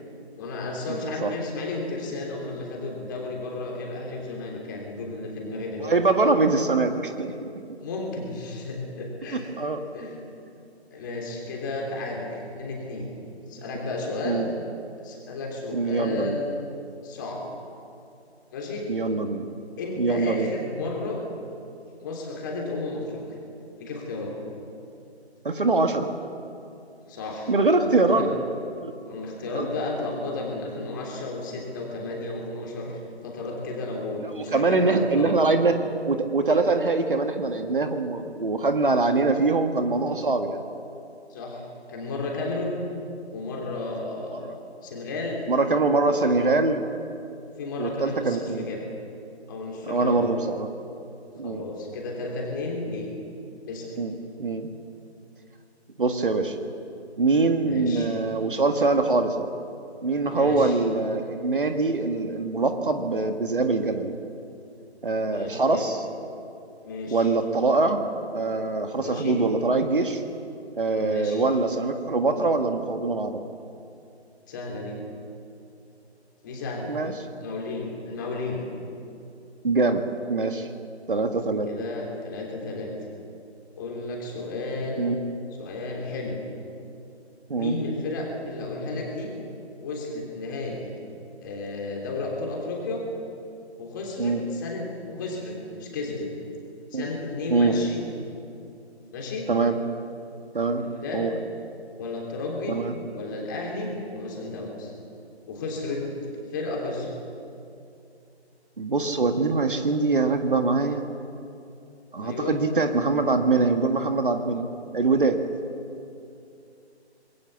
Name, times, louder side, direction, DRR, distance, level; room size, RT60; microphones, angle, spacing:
voice 1, 0.4-5.9 7.8-9.4 9.9-10.2 10.9-13.1 13.5-14.5 15.0-16.5 17.0-17.4 18.5-18.9 19.8-21.2 22.0-23.2 23.8-24.3 27.1-27.5 27.8-28.3 29.0-35.3 41.3-42.8 43.3-44.6 44.8-45.4 46.1-46.4 47.6-48.9 49.5-50.3 51.4-53.1 53.7-54.0 57.6-58.1 60.3-60.7 65.2-65.9 66.8-67.2 68.9-69.4 71.0-71.4 74.5-75.0 76.4-76.9 77.4-78.6 81.6-82.9 83.8-85.2 85.6-86.4 87.5-89.3 89.8-90.9 91.4-93.0 93.8-96.3 96.9-98.0 99.1-99.5 100.8-101.3 102.0-102.8 103.1-104.9 105.5-106.0 106.5-107.1 112.2-112.6, left 2 dB, 20° left, -1 dB, 3.4 m, -33 dB
voice 2, 0.9-1.3 5.8-7.5 9.3-9.8 14.2-14.5 15.7-16.4 18.9-19.5 20.0-20.5 25.4-26.1 27.5-28.3 28.8-28.9 29.5-29.7 34.2-40.6 44.3-44.5 45.5-46.8 47.8-48.6 49.8-50.7 51.4-51.6 54.0-54.7 56.0-56.6 57.2-59.5 60.0-64.1 65.0-66.0 67.1-68.0 68.3-70.2 70.8-73.4 76.9-77.1 79.6-80.0 80.3-80.7 81.1-81.7 85.0-85.2 87.5-87.8 94.2-94.4 96.9-97.1 97.5-97.7 99.5-99.8 100.5-100.9 101.1-101.3 102.7-102.9 108.8-111.0 112.1-114.6 114.9-115.4, right 3 dB, 50° right, 6 dB, 1.8 m, -23 dB
27.0 x 21.0 x 7.3 m, 2.6 s
figure-of-eight pair, 155°, 33 cm